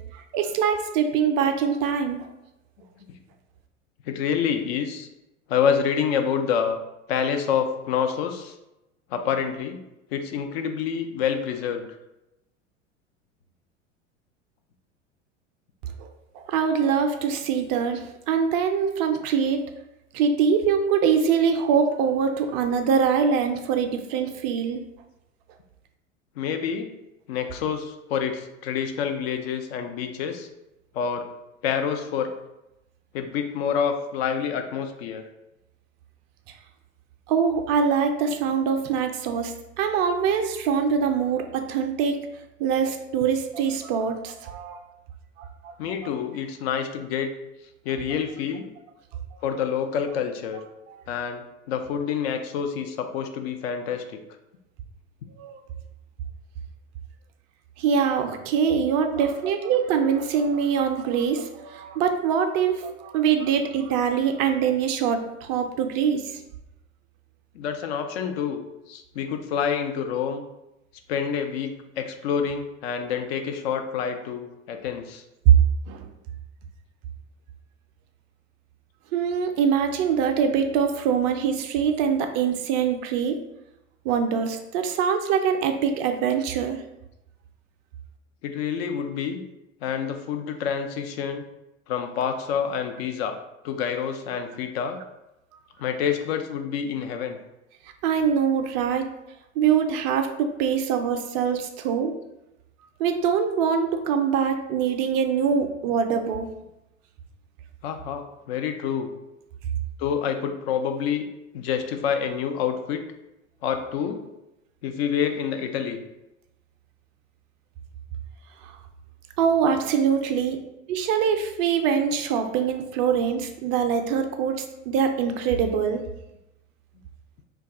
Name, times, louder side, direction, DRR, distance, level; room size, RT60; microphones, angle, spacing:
voice 1, 0.1-2.3 16.0-16.1 16.3-19.6 20.1-24.8 37.3-42.2 42.6-44.8 45.4-45.7 55.4-55.6 57.8-66.4 75.9-76.1 79.1-83.4 84.0-86.8 98.0-99.1 99.6-102.2 103.0-106.5 118.6-118.7 119.4-120.6 120.9-126.0, right 7 dB, 40° right, 6 dB, 0.4 m, -24 dB
voice 2, 4.1-5.1 5.5-6.8 7.1-8.5 9.1-9.8 10.1-11.9 26.4-27.0 27.3-30.5 30.9-31.3 31.6-32.3 33.1-35.2 45.8-47.3 47.9-48.7 49.4-50.6 51.1-54.2 67.5-70.4 71.1-75.2 88.4-89.4 89.8-91.4 91.9-93.4 93.6-95.0 95.8-97.4 107.8-109.1 110.0-111.3 111.5-113.0 113.6-114.2 114.8-116.0, left 7 dB, 55° left, 6 dB, 0.5 m, -27 dB
2.3 x 2.2 x 3.6 m, 0.92 s
figure-of-eight pair, 85°, 38 cm